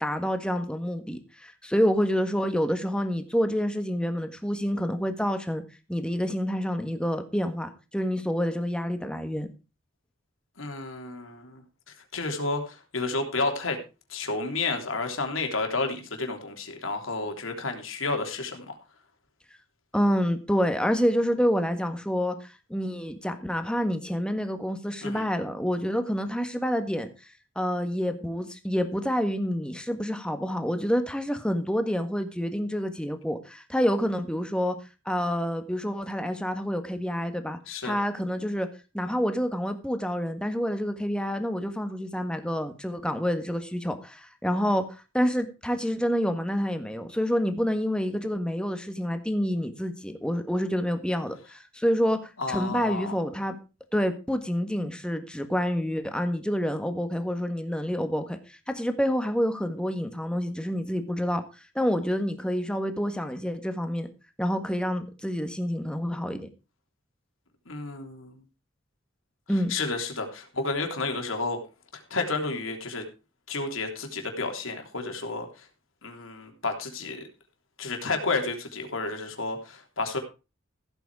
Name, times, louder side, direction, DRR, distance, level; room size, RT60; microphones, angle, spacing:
voice 1, 0.0-5.6 5.9-9.5 19.9-27.1 27.5-34.7 35.0-38.7 38.9-53.6 53.9-61.4 61.7-64.1 64.4-66.5 69.5-69.7, equal, 5° left, 7 dB, 1.6 m, -28 dB
voice 2, 10.6-13.8 14.1-18.8 25.0-25.3 37.7-38.0 52.4-53.2 67.6-68.4 69.5-71.6 71.9-73.1 73.5-75.7 76.0-77.2 77.8-80.2, left 3 dB, 85° left, 4 dB, 3.3 m, -31 dB
15.5 x 8.3 x 4.8 m, 0.31 s
head